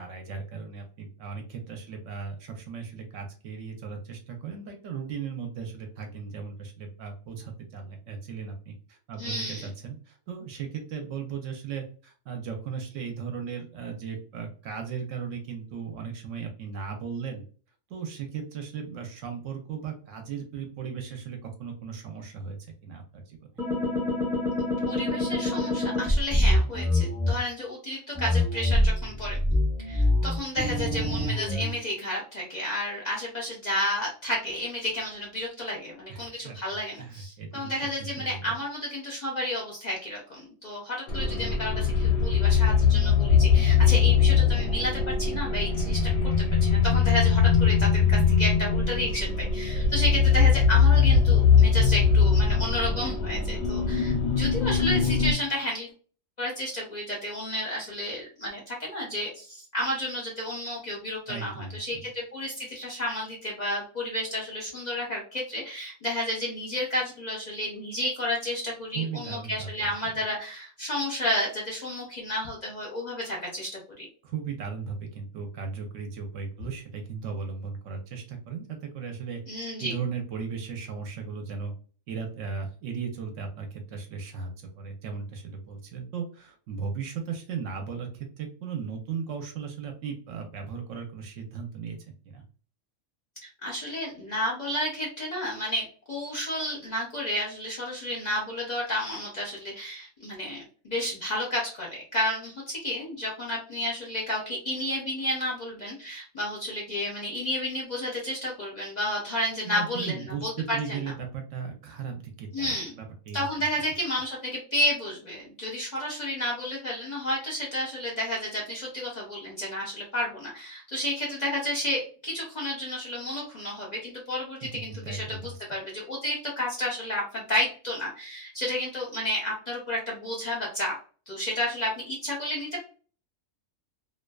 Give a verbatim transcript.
হারায়। যার কারণে আপনি আ অনেক ক্ষেত্রে আসলে আ সবসময় আসলে কাজকে এড়িয়ে চলার চেষ্টা করেন বা একটা রুটিনের মধ্যে আসলে থাকেন যেমনটা আসলে আ পৌঁছাতে চালে অ্যা ছিলেন আপনি আ বোঝাতে হুম। চাচ্ছেন। তো সেক্ষেত্রে বলব যে আসলে আ যখন আসলে এই ধরনের আ যে আ কাজের কারণে কিন্তু অনেক সময় আপনি না বললেন, তো সেক্ষেত্রে আসলে আ সম্পর্ক বা কাজের পরি পরিবেশে আসলে কখনো কোনো সমস্যা হয়েছে কিনা আপনার জীবনে? পরিবেশের সমস্যা আসলে হ্যাঁ, হয়েছে। ধরেন যে অতিরিক্ত কাজের প্রেশার যখন পড়ে, তখন দেখা যায় যে মন মেজাজ এমনিতেই খারাপ থাকে। আর আশেপাশে যা থাকে এমনিতেই কেমন যেন বিরক্ত লাগে। মানে কোনো কিছু ভাল লাগে না। এটা তখন কিন্তু দেখা যায় যে ঠিকই মানে বললেন। আমার মতো কিন্তু সবারই অবস্থা একই রকম। তো হঠাৎ করে যদি আমি কারো কাছে কিছু বলি বা সাহায্যের জন্য বলি যে, "আচ্ছা এই বিষয়টা তো আমি মিলাতে পারছি না বা এই জিনিসটা করতে পারছি না।" তখন দেখা যায় হঠাৎ করে তাদের কাছ থেকে একটা উল্টা রিঅ্যাকশন পাই। তো সেক্ষেত্রে দেখা যায় আমারও কিন্তু মেজাজটা একটু মানে অন্যরকম হয়ে যায়। তো যদিও আসলে সিচুয়েশনটা হ্যান্ডেল করার চেষ্টা করি যাতে অন্যের আসলে মানে থাকে না যে আমার জন্য যাতে অন্য কেউ বিরক্ত না একদম, হয়। তো সেই একদম। ক্ষেত্রে পরিস্থিতিটা সামাল দিতে বা পরিবেশটা আসলে সুন্দর রাখার ক্ষেত্রে দেখা যায় যে নিজের কাজগুলো আসলে নিজেই করার চেষ্টা করি। খুবই অন্যকে দারুণ আসলে আমার বলেছেন। দ্বারা সমস্যা যাতে সম্মুখীন না হতে হয় ওভাবে থাকার চেষ্টা করি। খুবই দারুণভাবে কিন্তু কার্যকরী যে উপায়গুলো সেটাই কিন্তু অবলম্বন করার চেষ্টা করেন। যাতে করে আসলে উম এই জি। ধরনের পরিবেশের সমস্যাগুলো যেন এড়াতে আ এড়িয়ে চলতে আপনার ক্ষেত্রে আসলে সাহায্য করে। যেমনটা আসলে বলছিলেন। তো ভবিষ্যতে আসলে না বলার ক্ষেত্রে কোনো নতুন কৌশল আসলে আপনি আ ব্যবহার করার কোনো সিদ্ধান্ত নিয়েছেন কিনা? আসলে না বলার ক্ষেত্রে না মানে কৌশল না করে আসলে সরাসরি না বলে দেওয়াটা আমার মতে আসলে মানে বেশ ভালো কাজ করে। কারণ হচ্ছে কি যখন আপনি আসলে কাউকে ইনিয়ে বিনিয়ে না বলবেন বা হচ্ছে হলো গিয়ে মানে ইনিয়ে বিনিয়ে বোঝাতে চেষ্টা করবেন বা ধরেন যে না বা তিনি বললেন না, বুঝতে বলতে পেরে পারছেন গেলে না। ব্যাপারটা খারাপ দিকে যায়। হুম, ব্যাপারটা তখন এরকম দেখা যায় কিনা? কি মানুষ আপনাকে পেয়ে বসবে। যদি সরাসরি না বলে ফেলেন হয়তো সেটা আসলে দেখা যায় যে আপনি সত্যি কথা বললেন যে, "না আসলে পারব না।" তো সেই ক্ষেত্রে দেখা যায় সে কিছুক্ষণের জন্য আসলে মনঃক্ষুণ্ণ হবে। কিন্তু পরবর্তীতে এটা কিন্তু কিন্তু বিষয়টা একদম বুঝতে বাস্তব। পারবে যে অতিরিক্ত কাজটা আসলে আপনার দায়িত্ব না। সেটা কিন্তু মানে আপনার উপর একটা বোঝা বা চাপ। তো সেটা আসলে আপনি ইচ্ছা করলে নিতে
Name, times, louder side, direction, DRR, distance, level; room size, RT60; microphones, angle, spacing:
voice 1, 0.0-17.4 17.9-22.6 22.8-23.5 36.1-36.6 36.9-37.7 38.0-38.5 61.3-62.0 68.9-70.0 74.2-79.4 79.8-81.7 82.1-92.4 109.6-113.7 124.6-125.6, right 6 dB, 70° right, 4 dB, 0.9 m, -37 dB
voice 2, 9.2-9.7 24.8-29.4 29.8-46.3 46.6-55.9 56.4-73.7 74.0-74.1 79.5-80.0 93.4-110.1 110.4-111.0 112.5-112.9 113.3-130.9 131.3-132.8, left 1 dB, 45° left, -3 dB, 0.6 m, -31 dB
sound 1, 23.6-27.3 28.1-31.7, left 1 dB, 5° right, 0.3 m, -25 dB
sound 2, 41.1-55.3, left 6 dB, 80° left, 1.0 m, -21 dB
2.5 x 2.2 x 2.2 m, 0.39 s
omnidirectional pair, 1.4 m